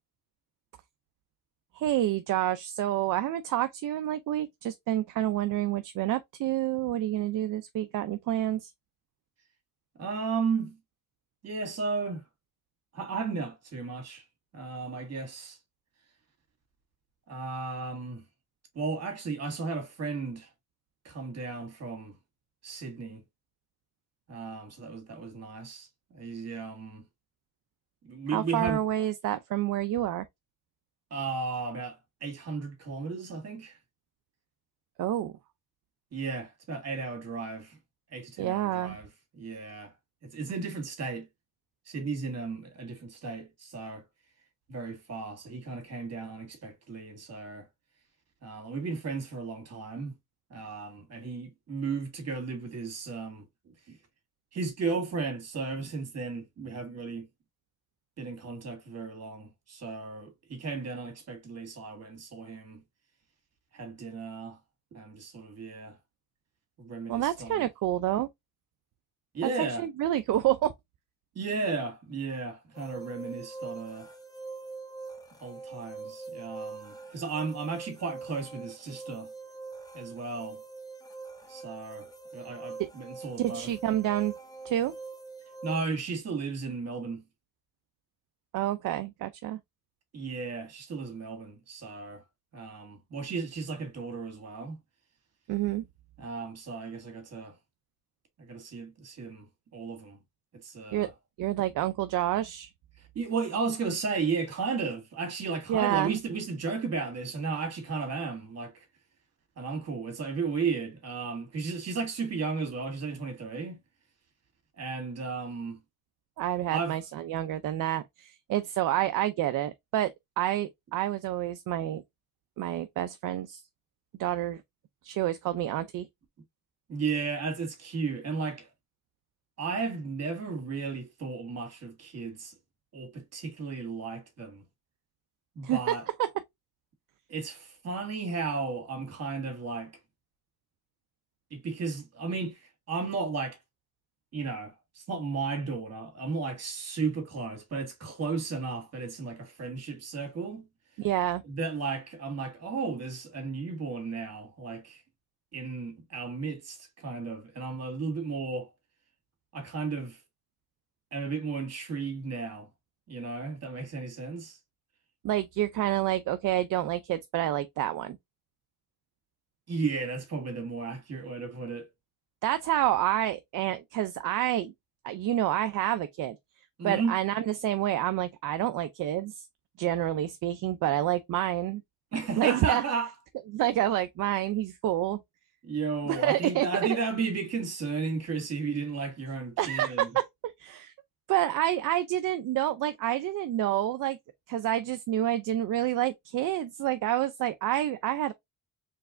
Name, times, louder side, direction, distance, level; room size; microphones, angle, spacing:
voice 1, 1.7-8.7 28.3-30.3 35.0-35.3 38.4-39.0 67.1-68.3 69.6-70.7 83.4-84.3 84.6-84.9 88.5-89.6 95.5-95.9 100.9-101.1 101.4-102.7 105.7-106.2 116.4-120.1 120.4-122.0 122.6-123.6 124.2-124.6 125.0-126.1 135.6-136.3 151.0-151.4 165.2-168.2 172.4-174.7 175.0-176.4 176.8-179.5 179.8-181.8 182.4-182.8 183.5-185.2 186.1-186.7 189.6-190.9 191.3-194.2 194.5-198.3, right 13 dB, 60° right, 0.5 m, -28 dB
voice 2, 10.0-10.8 11.4-12.2 12.9-14.2 14.5-15.6 17.3-18.2 18.8-20.5 21.0-22.1 22.6-23.2 24.3-27.0 28.1-28.8 31.1-33.8 36.1-37.8 38.1-39.1 39.4-39.9 40.2-41.3 41.9-44.0 44.7-47.6 48.4-50.1 50.5-54.0 54.5-57.3 58.2-62.8 63.7-64.6 64.9-66.0 66.8-67.7 69.3-69.9 71.4-74.1 75.4-79.3 79.9-80.6 81.5-83.7 85.6-87.2 90.1-92.2 92.5-94.8 96.2-97.6 98.4-99.5 99.7-100.2 100.6-101.1 103.2-108.8 109.6-113.8 114.8-115.8 116.7-117.0 126.9-128.7 129.6-132.5 132.9-134.6 135.6-136.0 137.3-139.9 141.5-143.6 144.3-150.7 151.4-155.0 155.5-158.7 159.5-160.2 161.1-162.7 163.1-164.6 169.7-171.9 176.8-177.2 182.1-183.1 185.6-190.1, right 4 dB, 45° right, 1.9 m, -34 dB
sound 1, 72.7-85.8, right 4 dB, 10° left, 0.7 m, -43 dB
4.6 x 3.3 x 2.5 m
cardioid pair, 150°, 36 cm